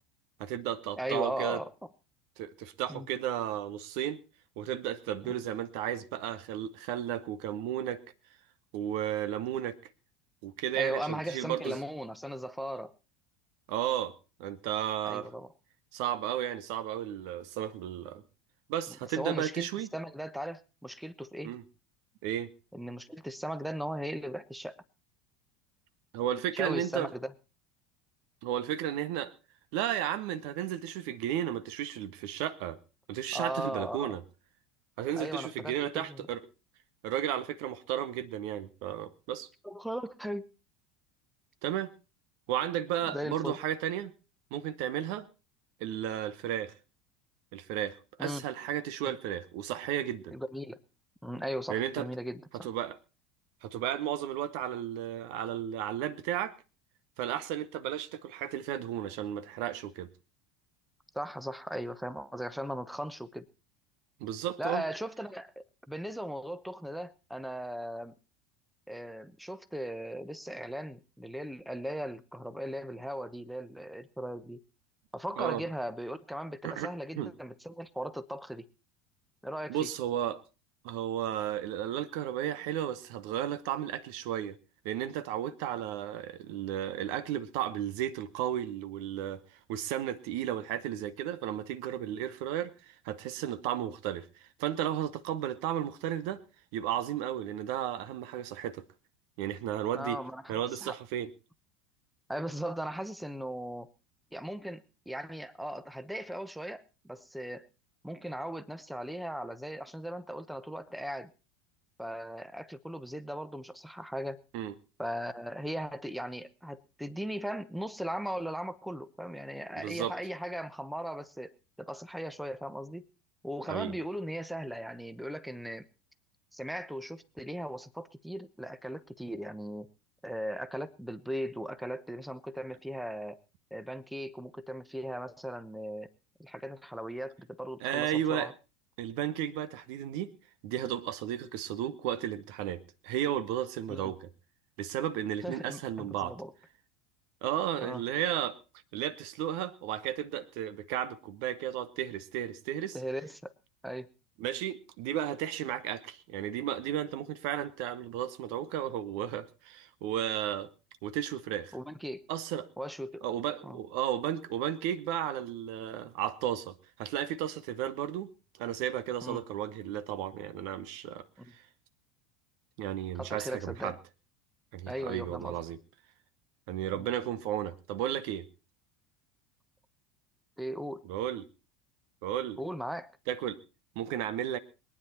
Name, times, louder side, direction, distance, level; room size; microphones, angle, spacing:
voice 1, 0.4-1.6 2.4-4.2 4.6-8.0 8.7-9.8 10.4-11.8 13.7-14.1 14.4-15.3 15.9-18.2 18.7-19.9 21.4-21.6 22.2-22.5 26.1-27.1 28.4-29.3 29.7-32.8 33.1-34.2 35.0-36.4 37.0-39.5 41.6-41.9 42.5-44.1 44.5-45.2 45.8-46.7 47.5-50.3 51.7-52.1 52.6-53.0 53.6-56.5 57.2-60.1 64.2-64.8 75.4-75.6 76.6-77.3 79.7-80.4 80.8-84.6 84.8-89.4 89.7-96.4 96.7-98.8 99.4-100.2 100.5-101.3 114.5-114.7 119.8-120.1 123.7-123.9 137.8-138.5 139.0-140.3 140.6-144.3 144.8-146.4 147.4-148.6 148.9-153.0 154.4-160.7 161.0-161.8 162.3-162.7 163.2-168.3 168.6-171.2 171.5-171.6 172.8-174.0 174.7-175.8 176.7-178.4 181.0-181.5 182.2-182.6 183.3-183.6 183.9-184.6, right 11 dB, 55° right, 0.9 m, -33 dB
voice 2, 1.0-1.7 2.9-3.1 10.7-12.9 15.0-15.5 19.1-21.5 22.7-24.8 26.5-27.3 33.3-34.2 35.2-36.3 39.6-40.5 43.1-43.6 48.2-48.4 50.3-50.8 51.2-52.4 61.1-63.5 64.6-68.2 68.9-74.6 75.1-78.7 79.4-79.9 99.9-100.5 100.8-101.0 102.3-103.9 104.3-107.7 108.0-111.3 112.0-114.4 115.0-121.5 121.8-123.0 123.4-125.9 126.5-129.9 130.2-133.4 133.7-136.1 136.4-138.5 143.9-144.1 145.4-146.5 147.8-148.0 152.9-153.5 153.8-154.1 161.7-162.2 162.8-163.2 163.6-163.8 169.2-169.4 171.4-171.5 173.1-174.0 174.9-175.6 176.9-177.1 180.6-181.0 182.6-183.1, equal, ahead, 1.0 m, -38 dB
22.0 x 10.0 x 4.3 m
figure-of-eight pair, 75°, 0 cm